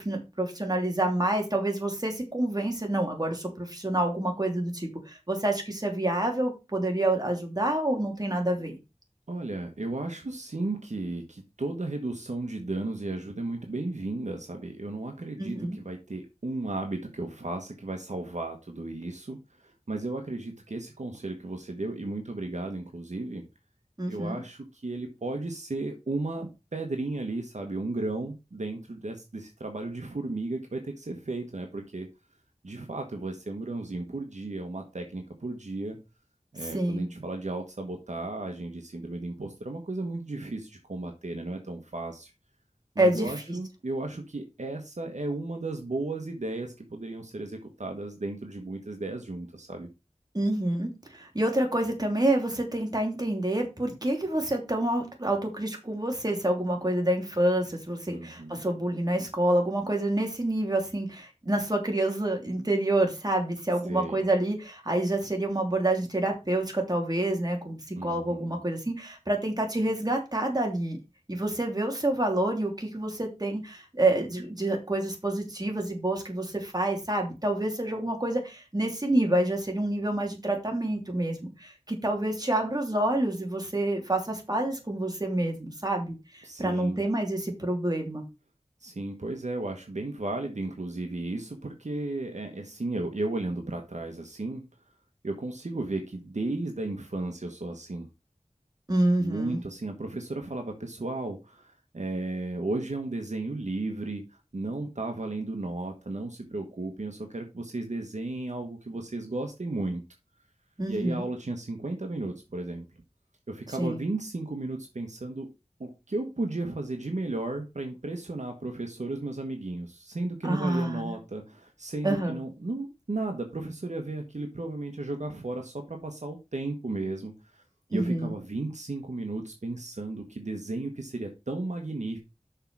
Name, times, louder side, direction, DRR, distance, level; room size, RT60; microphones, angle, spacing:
voice 1, 0.0-8.7 15.4-15.8 24.0-24.4 36.7-37.0 43.0-43.3 50.3-71.0 71.3-88.2 98.9-99.6 110.8-111.2 113.8-114.0 120.4-121.1 122.0-122.3 127.9-128.3, right 1 dB, 30° right, 2 dB, 3.0 m, -28 dB
voice 2, 9.3-23.4 24.1-32.1 32.6-36.0 36.5-42.3 42.9-49.9 58.1-58.6 63.9-64.2 68.0-68.6 86.4-87.0 88.8-94.6 95.2-98.1 99.2-110.0 110.9-112.8 113.5-115.5 115.8-127.6 127.9-132.2, right 2 dB, 70° right, 4 dB, 1.4 m, -34 dB
6.5 x 4.7 x 6.2 m, 0.27 s
wide cardioid pair, 45°, 12 cm